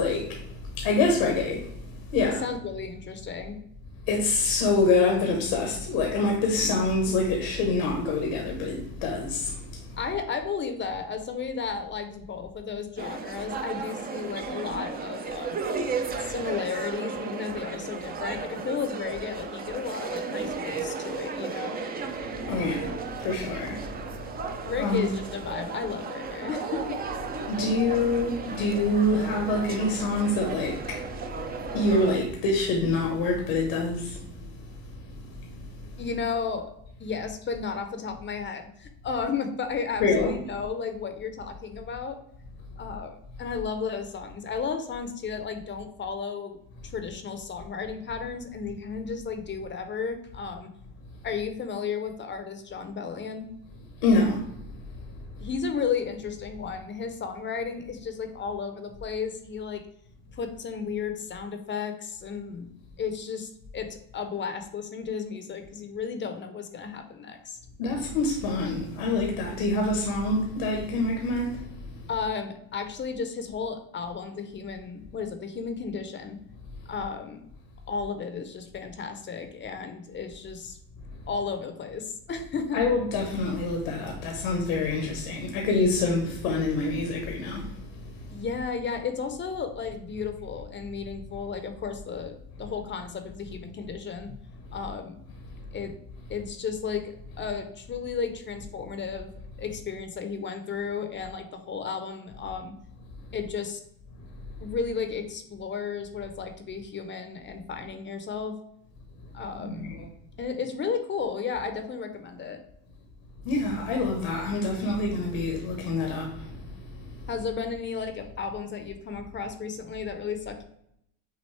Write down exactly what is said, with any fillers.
like, I guess reggae. Yeah. That sounds really interesting. It's so good. I've been obsessed. Like, I'm like, this sounds like it should not go together, but it does. I, I believe that. As somebody that likes both of those genres, I do see like a lot of similarities, even though they are so different. Like, I feel with reggae, like, you get a lot of like nice roots to it, you know? Oh yeah, for sure. Reggae um, is just a vibe. I love reggae. Do you do you have like any songs that like you're like, this should not work, but it does? You know, yes, but not off the top of my head. Um, but I absolutely know like what you're talking about. Um, and I love those songs. I love songs too that like don't follow traditional songwriting patterns and they kind of just like do whatever. Um, are you familiar with the artist Jon Bellion? No. He's a really interesting one. His songwriting is just like all over the place. He like puts in weird sound effects and it's just, it's a blast listening to his music because you really don't know what's going to happen next. That sounds fun. I like that. Do you have a song that you can recommend? Um, actually, just his whole album, The Human, what is it, The Human Condition. Um, all of it is just fantastic and it's just all over the place. I will definitely look that up. That sounds very interesting. I could use some fun in my music right now. Yeah, yeah, it's also like beautiful and meaningful. Like, of course, the the whole concept of the human condition. Um, it it's just like a truly like transformative experience that he went through, and like the whole album, um, it just really like explores what it's like to be human and finding yourself. Um, and it, it's really cool. Yeah, I definitely recommend it. Yeah, I love that. I'm definitely gonna be looking that up. Has there been any like albums that you've come across recently that really stuck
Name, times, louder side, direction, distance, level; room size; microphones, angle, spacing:
voice 1, 0.0-2.4 4.1-10.0 22.5-23.8 24.2-24.3 24.8-25.1 27.5-31.0 31.7-34.6 35.8-35.9 40.0-40.3 54.0-54.5 67.8-71.8 82.7-87.7 88.3-88.4 109.6-110.1 113.4-116.7, left 2 dB, 80° left, 1.1 m, -26 dB
voice 2, 2.2-3.6 10.0-15.6 16.2-21.8 24.6-27.0 36.0-36.7 37.0-42.2 42.8-46.6 46.9-50.7 51.2-53.5 55.4-59.8 60.3-62.7 63.0-67.6 72.1-76.4 76.9-77.4 77.9-80.8 81.3-82.8 88.3-94.4 94.7-95.2 95.7-96.0 96.3-99.3 99.6-102.8 103.3-103.8 104.6-108.6 109.3-109.9 110.4-112.6 117.3-120.6, left 6 dB, 30° left, 0.6 m, -33 dB
sound 1, 13.0-32.2, right 5 dB, 25° right, 0.4 m, -35 dB
6.2 x 2.5 x 3.2 m
supercardioid pair, 110°, 41 cm